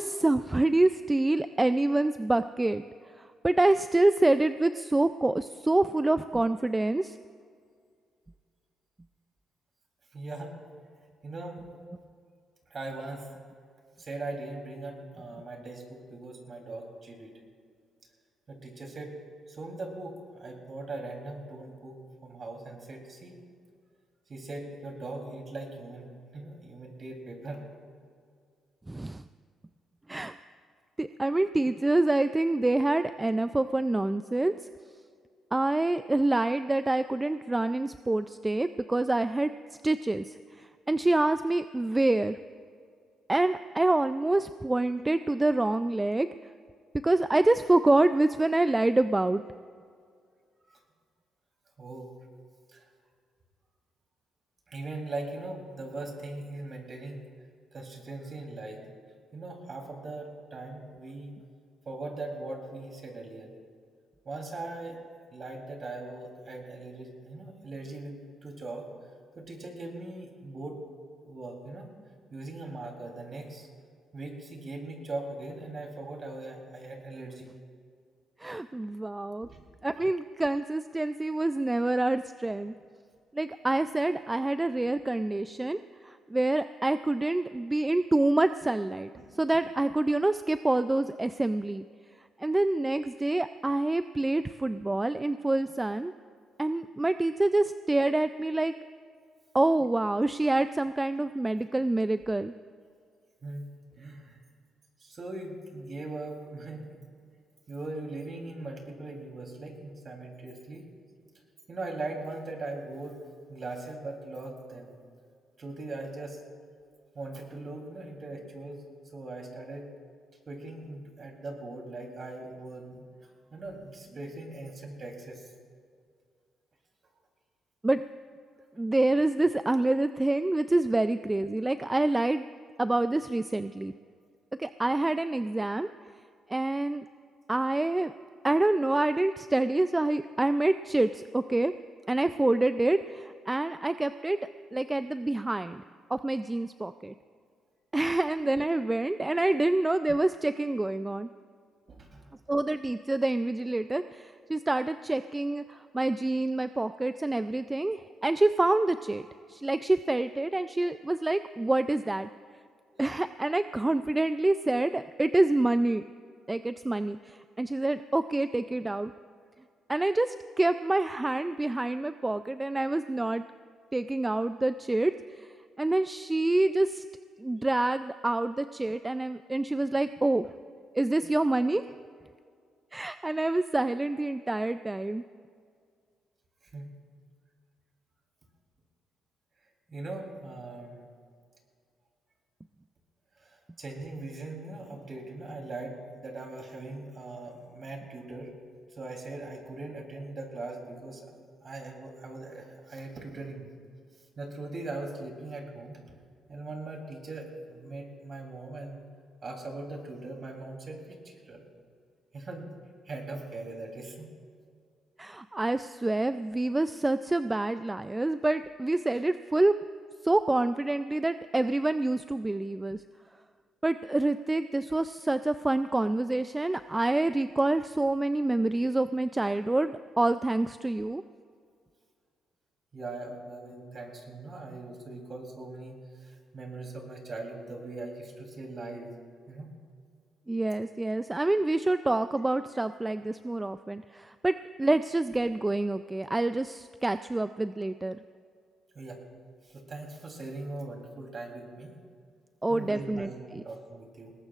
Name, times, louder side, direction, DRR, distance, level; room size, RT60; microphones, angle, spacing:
voice 1, 0.0-2.8 3.1-7.2 28.9-29.2 30.1-30.3 31.0-34.5 35.5-39.5 39.8-42.4 43.3-46.5 47.0-49.4 78.4-79.5 79.8-82.7 83.3-89.1 89.4-91.8 92.4-96.1 96.6-98.7 99.5-102.5 127.8-128.0 128.8-132.4 132.8-133.9 134.6-135.9 136.5-137.0 137.5-138.1 138.4-141.7 142.1-144.4 144.7-145.8 146.1-147.1 147.9-151.3 152.5-162.3 163.0-166.0 166.5-169.1 169.9-173.4 173.9-177.0 177.4-180.5 180.9-181.9 182.9-185.2 215.2-219.7 220.2-223.0 223.8-231.2 240.5-248.2 252.6-253.6, right 2 dB, 15° right, 11 dB, 0.3 m, -27 dB
voice 2, 10.1-10.5 11.2-11.6 12.7-13.3 14.0-17.3 18.5-19.1 19.5-23.4 24.3-26.1 26.3-27.6 50.7-50.8 51.8-52.1 52.7-52.8 54.7-57.2 57.7-58.8 59.3-61.3 61.8-63.5 64.2-65.0 65.3-68.8 69.3-70.8 71.2-71.9 72.3-73.7 74.1-77.5 79.4-79.6 89.1-89.3 103.4-104.4 105.0-107.0 107.7-110.8 111.7-113.2 113.5-114.9 115.6-116.4 117.1-118.8 119.1-119.9 120.5-123.0 123.5-125.5 151.9-152.3 162.9-163.0 186.7-186.9 189.9-191.1 193.4-198.5 198.9-203.7 204.4-206.0 206.5-209.0 209.4-211.7 212.3-212.8 213.0-214.3 232.9-239.1 239.5-239.7 248.9-249.2 249.6-251.9 252.7-253.4 253.6-254.3, right 2 dB, 45° right, 1 dB, 3.3 m, -40 dB
20.5 x 19.0 x 2.5 m, 2.1 s
cardioid pair, 90°, 0 cm